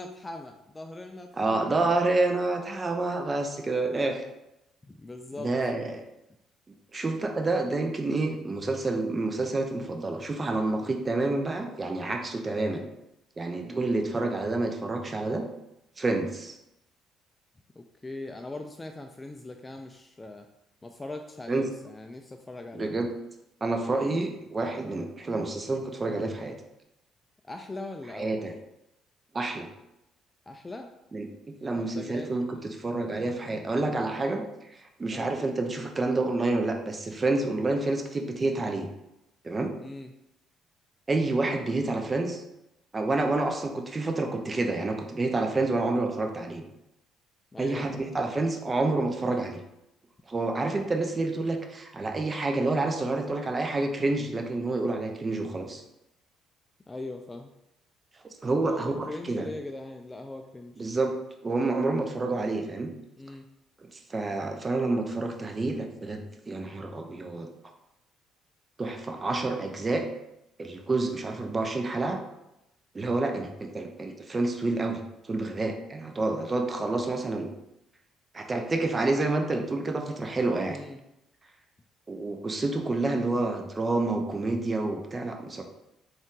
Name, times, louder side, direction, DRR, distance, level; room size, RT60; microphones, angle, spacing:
voice 1, 0.0-1.7 4.9-5.5 10.8-10.9 13.6-13.9 17.8-20.5 20.8-22.9 27.4-28.3 30.5-30.9 31.7-32.5 35.1-35.3 39.8-40.1 45.7-45.8 47.5-48.0 56.9-57.5 58.6-60.8 63.2-63.5 80.7-81.0, left 2 dB, 20° left, 5 dB, 0.3 m, -40 dB
voice 2, 1.4-4.3 5.4-6.0 6.9-12.9 13.4-15.5 16.0-16.6 21.5-21.7 22.7-23.1 23.6-26.6 28.1-28.5 29.3-29.7 31.1-34.4 34.7-38.9 39.4-39.7 41.1-42.4 42.9-46.6 47.6-49.6 50.3-55.8 58.2-59.5 60.8-61.1 61.4-62.9 64.1-67.5 68.8-70.1 70.6-72.2 72.9-73.5 73.7-75.0 75.3-77.5 78.3-80.8 82.1-85.6, right 2 dB, 30° right, 5 dB, 0.6 m, -28 dB
3.8 x 2.4 x 3.7 m, 0.88 s
hypercardioid pair, 55°, 0 cm